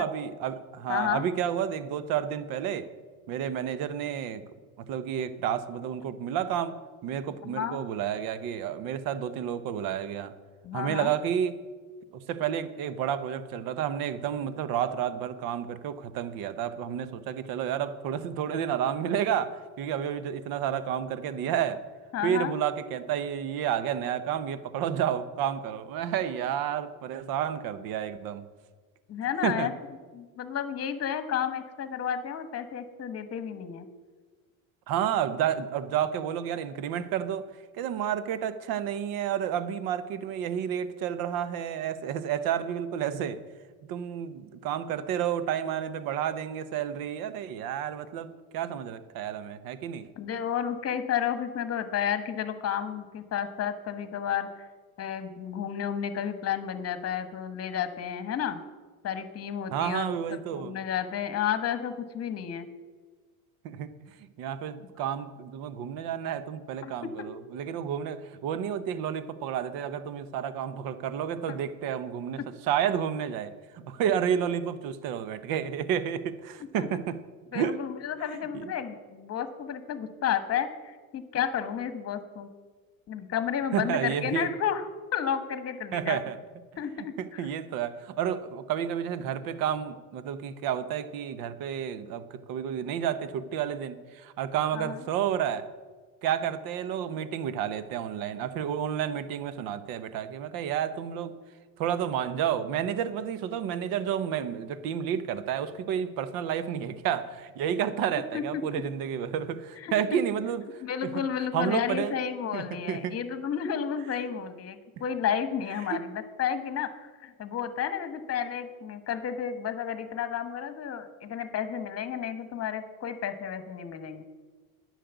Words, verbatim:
अभी अब हाँ अभी क्या हुआ, एक दो चार दिन पहले मेरे मैनेजर ने मतलब कि एक टास्क, मतलब उनको मिला काम, मेरे को मेरे को हाँ बुलाया गया कि मेरे साथ दो तीन लोगों को बुलाया गया। हाँ हमें लगा हाँ कि उससे पहले एक, एक बड़ा प्रोजेक्ट चल रहा था, हमने एकदम मतलब रात रात भर काम करके वो खत्म किया था। तो हमने सोचा कि चलो यार अब थोड़े से थोड़े दिन आराम मिलेगा, क्योंकि अभी अभी इतना सारा काम करके दिया है। हाँ फिर हाँ बुला के कहता है ये ये आ गया नया काम, ये पकड़ो जाओ काम करो। मैं यार परेशान कर दिया एकदम। है ना ऐसे, मतलब यही तो है, काम एक्स्ट्रा करवाते हैं और पैसे एक्स्ट्रा देते भी नहीं है। हाँ अब जा, अब जाके बोलो कि यार इंक्रीमेंट कर दो, कहते मार्केट अच्छा नहीं है और अभी मार्केट में यही रेट चल रहा है। एच आर भी बिल्कुल ऐसे, तुम काम करते रहो, टाइम आने पे बढ़ा देंगे सैलरी। अरे यार मतलब क्या समझ रखा है यार हमें, है कि नहीं। दे- और कई सारे ऑफिस में तो होता है यार कि चलो काम के साथ साथ कभी कभार घूमने उमने का भी प्लान बन जाता है तो ले जाते हैं, है ना। सारी टीम होती हाँ है हाँ और वही सब तो। घूमने जाते हैं। यहाँ तो ऐसा कुछ भी नहीं है। यहाँ पे काम, तुम्हें घूमने जाना है तुम पहले काम करो, लेकिन वो घूमने वो नहीं होती, एक लॉलीपॉप पकड़ा देते हैं, अगर तुम ये सारा काम पकड़ कर लोगे तो देखते हैं हम घूमने शायद घूमने जाए। और यार ये लॉलीपॉप चूसते रहो बैठ के। बिल्कुल, मुझे तो कभी कभी पता है बॉस के ऊपर इतना गुस्सा आता है कि क्या करूं मैं इस बॉस को, कमरे में बंद ये करके ना ये इसको लॉक करके चले जाओ। ये तो है। और कभी कभी जैसे घर पे काम, मतलब कि क्या होता है कि घर पे अब कभी कभी नहीं जाते छुट्टी वाले दिन, और काम अगर हाँ स्लो हो रहा है, क्या करते हैं लोग, मीटिंग बिठा लेते हैं ऑनलाइन, और फिर ऑनलाइन मीटिंग में सुनाते हैं बैठा के। मैं कहा यार तुम लोग थोड़ा तो मान जाओ। मैनेजर, मतलब ये सोचो मैनेजर जो मैं जो टीम लीड करता है उसकी कोई पर्सनल लाइफ नहीं है क्या, यही करता रहता है क्या पूरी जिंदगी भर। है कि नहीं, बिल्कुल मतलब हम बिल्कुल लोग यार, ये पढ़े। सही बोली है, ये तो तुमने बिल्कुल सही बोली है कि कोई लाइफ नहीं है हमारी। लगता है कि ना वो होता है ना, जैसे पहले करते थे, बस अगर इतना काम करो तो इतने पैसे मिलेंगे, नहीं तो तुम्हारे कोई पैसे वैसे नहीं मिलेंगे।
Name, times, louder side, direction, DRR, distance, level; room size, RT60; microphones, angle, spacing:
voice 1, 0.0-2.9 3.3-4.4 4.9-6.8 7.0-10.3 10.7-11.6 12.1-21.8 22.2-28.4 29.4-29.7 34.9-37.4 37.7-43.4 43.9-50.1 59.7-60.7 63.6-63.9 64.4-77.2 77.5-77.8 78.5-78.7 83.7-84.5 85.9-86.4 87.2-95.7 96.2-101.3 101.8-110.8 111.5-112.1 112.5-113.2 115.9-116.0, right 9 dB, 60° right, 13 dB, 1.0 m, -30 dB
voice 2, 0.9-1.2 7.4-7.8 10.6-11.1 22.1-22.5 29.1-29.7 30.1-33.9 50.2-54.7 55.0-58.6 59.0-60.2 60.5-62.7 66.8-66.9 71.5-71.6 72.4-72.5 76.8-76.9 77.5-82.5 83.1-84.8 85.1-86.2 86.8-87.5 94.7-95.0 108.3-108.8 109.8-110.2 110.8-124.2, left 8 dB, 35° left, 11 dB, 1.2 m, -32 dB
10.0 x 6.6 x 8.1 m, 1.4 s
supercardioid pair, 105°, 40 cm